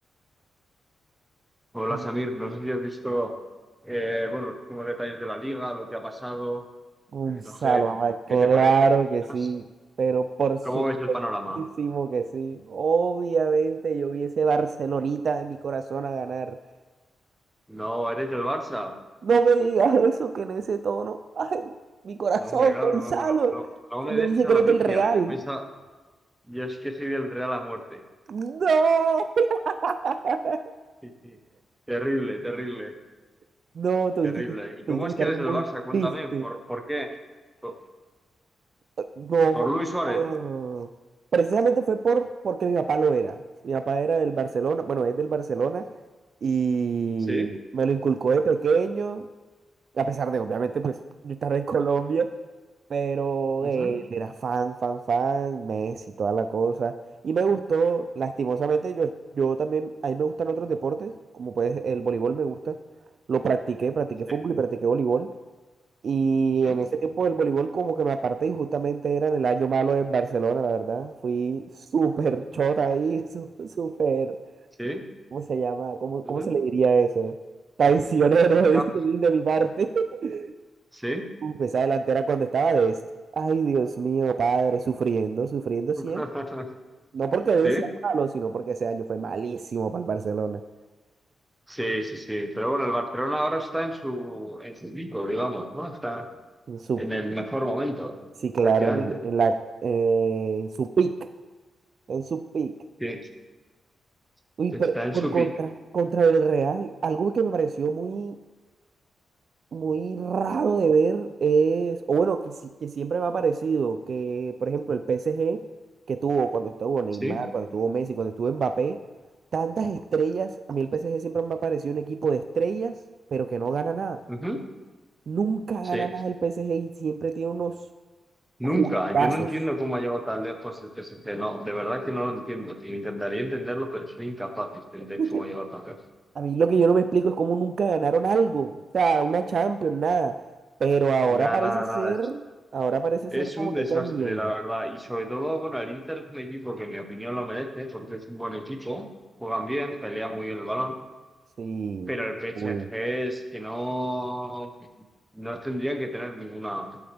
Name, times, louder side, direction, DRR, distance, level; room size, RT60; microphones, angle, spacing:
voice 1, 1.7-3.3 3.8-6.6 7.3-7.8 8.3-8.7 10.6-11.6 17.7-18.9 22.4-23.6 23.9-25.6 26.5-28.0 31.0-31.4 31.9-32.9 34.2-37.1 37.6-37.8 39.5-40.2 47.3-47.5 53.6-53.9 64.3-64.4 66.6-66.8 74.8-75.0 76.2-76.5 78.7-78.8 80.9-81.3 86.1-86.7 87.6-87.9 91.7-96.3 97.0-98.2 98.6-99.2 103.0-103.2 104.7-105.5 117.2-117.4 124.3-124.6 125.9-126.1 128.6-136.0 141.3-142.2 143.3-149.1 149.4-151.0 152.1-154.9 155.3-156.9, right 1 dB, 5° right, 4 dB, 1.1 m, -30 dB
voice 2, 7.1-9.6 10.0-10.8 11.1-11.2 11.6-16.6 19.2-21.7 22.0-23.6 24.0-25.3 28.3-30.6 33.8-34.4 34.9-35.6 35.9-36.5 39.0-39.7 40.1-40.9 41.3-45.8 46.4-49.3 50.0-51.0 51.2-52.3 52.9-56.9 57.2-62.8 63.3-65.3 66.0-71.6 71.9-74.4 75.3-77.3 77.8-80.5 81.4-83.0 83.3-86.2 87.1-87.7 88.0-90.6 96.7-97.0 98.4-99.5 99.8-101.1 102.1-102.7 104.6-108.4 109.7-112.5 112.8-115.6 116.1-119.0 119.5-122.9 123.3-124.2 125.3-127.7 128.7-128.9 129.1-129.5 135.2-135.5 136.4-140.3 140.8-142.4 142.7-144.5 151.6-152.1 152.6-152.9, right 5 dB, 55° right, 9 dB, 0.4 m, -25 dB
11.5 x 7.9 x 3.5 m, 1.3 s
cardioid pair, 100°, 0 cm